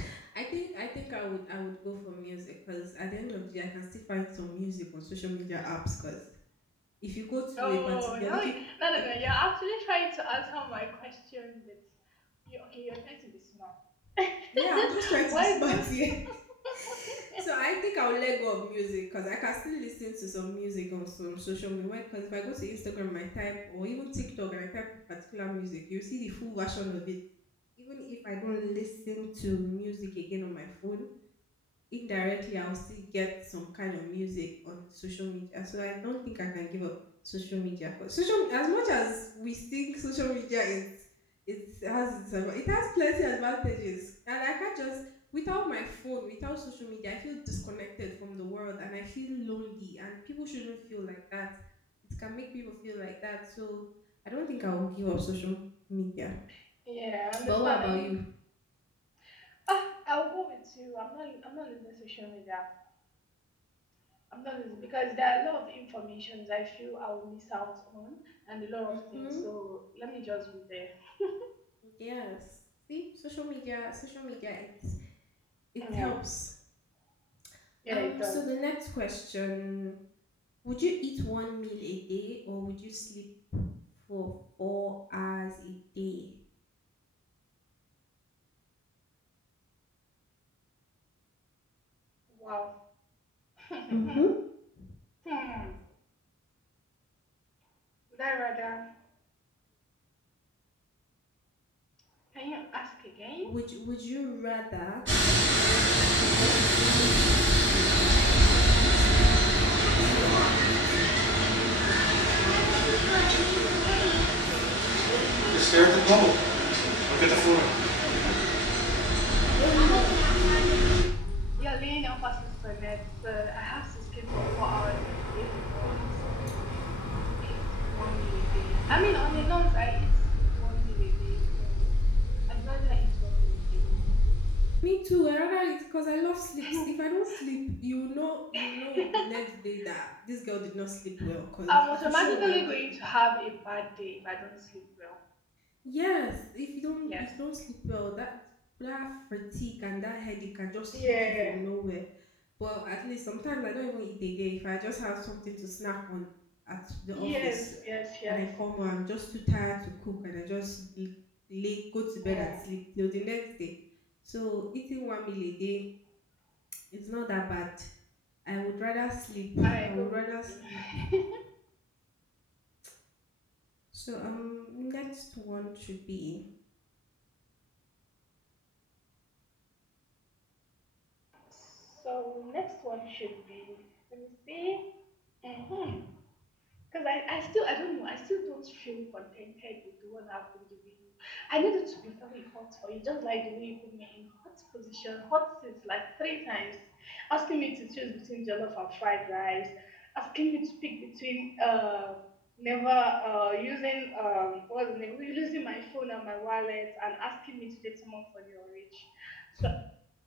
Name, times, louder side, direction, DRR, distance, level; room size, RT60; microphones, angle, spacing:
voice 1, 0.0-6.2 7.0-8.4 14.5-16.1 16.7-24.9 25.3-27.2 27.8-31.1 31.9-36.9 37.2-40.9 41.5-45.0 45.3-51.5 52.2-53.8 54.2-55.6 55.9-56.3 57.4-58.2 68.9-69.5 71.8-72.4 72.9-74.9 75.7-76.5 77.9-80.0 80.6-83.2 83.5-83.6 84.1-84.3 84.6-86.3 93.9-94.3 94.8-94.9 103.4-105.0 106.4-108.0 108.5-109.4 109.8-113.0 119.6-120.2 129.3-129.5 134.8-141.8 142.1-142.8 145.8-148.3 148.8-151.0 151.4-152.0 152.6-156.3 156.7-157.6 158.3-161.1 161.5-163.7 164.2-165.8 166.9-167.9 168.4-171.1 173.9-176.4 192.3-192.4 209.6-209.7, left 2 dB, 35° left, -2 dB, 0.6 m, -35 dB
voice 2, 7.6-11.7 12.5-13.2 13.5-13.7 14.2-15.8 16.6-17.4 56.9-58.0 59.2-62.6 64.3-68.2 68.5-71.3 75.8-76.1 77.8-78.4 92.4-92.7 93.6-94.2 95.2-95.8 98.1-98.8 102.3-103.5 106.1-106.6 113.8-118.4 118.9-119.5 119.9-120.2 121.2-121.3 121.6-126.1 126.4-126.7 127.4-127.6 127.9-130.1 130.5-131.8 132.5-133.9 136.6-136.9 137.3-137.4 138.5-139.3 141.7-145.2 147.0-147.3 150.9-151.6 157.1-158.5 162.3-162.6 169.6-170.2 170.5-171.4 181.5-183.8 184.1-184.8 185.4-186.0 186.9-190.9 191.2-194.3 194.7-196.7 197.0-202.2 202.6-209.7, equal, ahead, 0 dB, 0.9 m, -34 dB
sound 1, 105.1-121.0, equal, 40° right, 1.4 m, -24 dB
sound 2, 119.3-134.8, left 1 dB, 70° left, 0.9 m, -28 dB
sound 3, 124.2-129.5, left 1 dB, 85° left, 1.0 m, -35 dB
5.5 x 2.1 x 3.6 m, 0.63 s
wide cardioid pair, 45°, 31 cm